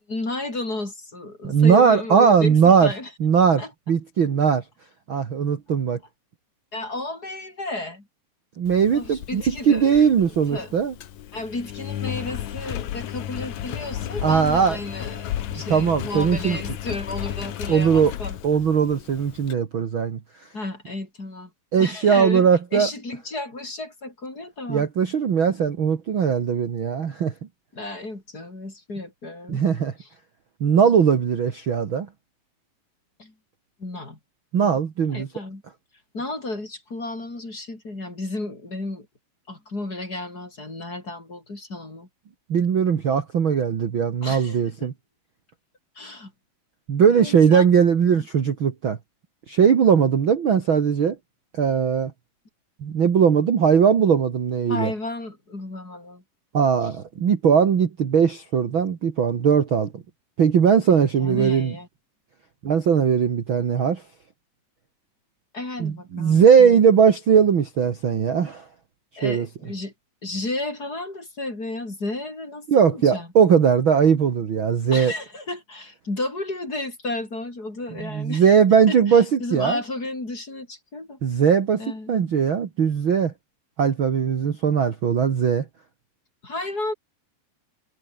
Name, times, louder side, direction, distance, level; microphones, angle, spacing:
voice 1, 0.1-3.1 3.6-3.7 6.7-8.1 8.9-10.7 11.3-18.4 20.5-21.5 21.8-24.9 27.7-29.6 30.0-30.1 33.2-33.3 33.8-34.2 35.1-35.6 36.1-39.1 39.5-42.1 44.2-44.9 46.0-46.3 47.0-47.7 54.7-56.2 56.8-56.9 60.9-61.9 65.5-66.8 69.2-69.9 70.2-73.3 74.9-78.4 78.9-81.2 81.8-82.2 86.4-86.9, left 2 dB, 25° left, 5.8 m, -33 dB
voice 2, 1.4-2.9 3.2-3.6 3.9-4.6 5.1-6.0 8.6-10.9 14.2-14.8 15.7-16.6 17.7-18.1 18.4-20.2 21.7-22.9 24.7-27.3 29.5-29.9 30.6-32.1 34.5-35.3 42.5-44.9 46.9-49.0 49.5-51.2 51.5-52.1 52.8-54.9 56.5-60.0 60.4-61.7 62.6-64.0 65.8-68.6 69.2-69.5 72.7-75.1 78.0-79.8 81.2-81.8 82.1-83.3 83.8-85.6, right 7 dB, 45° right, 2.1 m, -19 dB
Engine, 8.7-19.5, left 11 dB, 65° left, 2.5 m, -33 dB
omnidirectional pair, 3.9 m